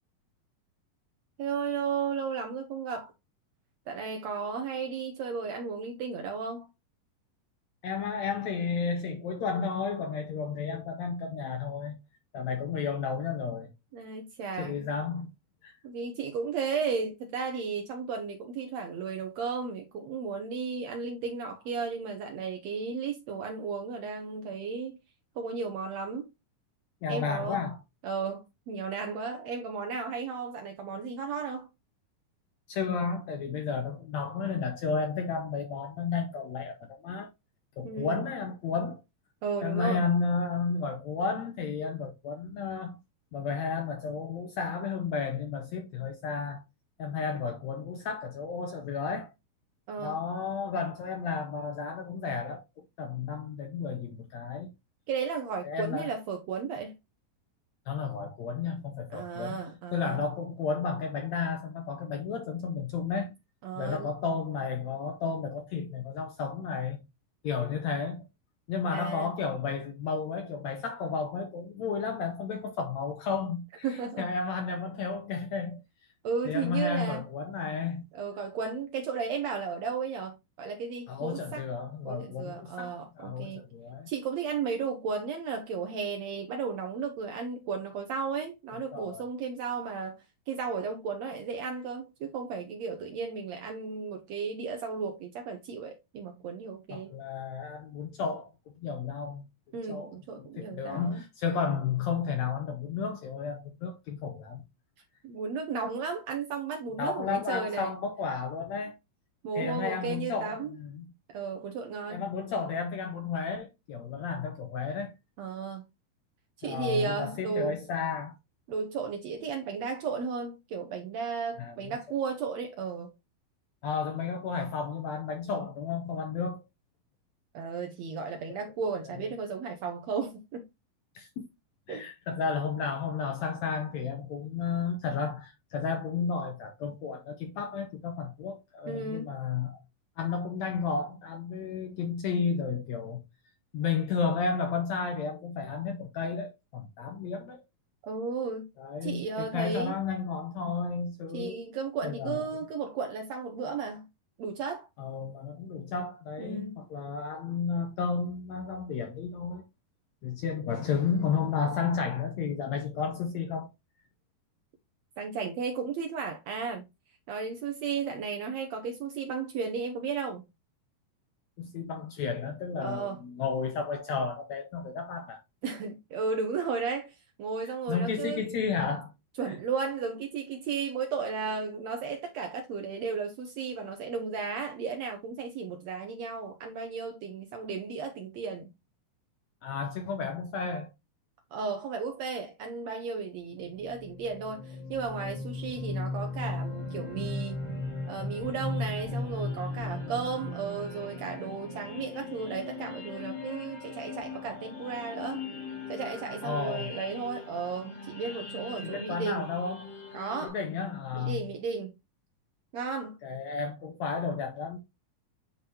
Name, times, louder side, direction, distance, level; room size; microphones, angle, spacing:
voice 1, 1.4-3.1 3.9-6.7 13.9-14.9 15.8-25.0 25.4-26.3 27.1-27.6 28.0-31.7 37.8-38.2 39.4-40.0 49.9-50.2 55.1-56.9 59.1-60.2 63.6-64.1 68.9-69.3 73.8-74.3 76.2-77.2 78.1-81.6 82.0-83.7 84.1-90.2 90.5-97.1 99.7-101.2 105.2-107.9 109.4-110.7 111.3-112.2 115.4-115.8 116.6-117.8 118.7-123.1 127.5-130.6 131.9-132.1 138.9-139.3 148.0-148.7 149.0-149.9 151.3-154.1 154.4-154.9 156.4-156.8 165.2-166.8 167.3-170.4 172.8-173.2 175.6-178.4 179.4-188.7 191.5-197.6 198.1-205.4 205.9-209.4 210.1-210.6 211.1-211.9 212.7-213.2, right 5 dB, 80° right, 1.5 m, -34 dB
voice 2, 7.8-12.0 12.3-13.7 14.6-15.3 15.6-15.8 27.0-27.8 32.7-37.3 37.8-39.0 39.6-43.0 43.3-46.6 47.0-49.3 50.0-54.7 55.6-56.1 57.9-59.6 59.9-63.3 63.7-67.0 67.4-68.2 68.7-75.8 76.4-78.0 81.1-84.1 88.9-89.2 96.9-99.4 99.9-100.1 100.4-104.6 107.0-109.0 109.5-111.1 112.1-115.1 116.6-118.3 121.6-122.0 123.8-126.6 128.5-128.6 129.0-129.3 131.1-131.4 131.9-139.8 140.2-143.2 143.7-147.6 148.8-151.6 152.0-152.4 155.0-159.6 160.2-163.7 171.6-175.4 177.6-179.1 189.6-190.9 199.8-200.2 206.4-206.9 208.8-209.9 210.4-211.5 213.2-214.8, left 5 dB, 85° left, 1.6 m, -32 dB
sound 1, 193.7-210.5, left 3 dB, 65° left, 5.4 m, -38 dB
9.3 x 3.7 x 2.8 m
omnidirectional pair, 4.1 m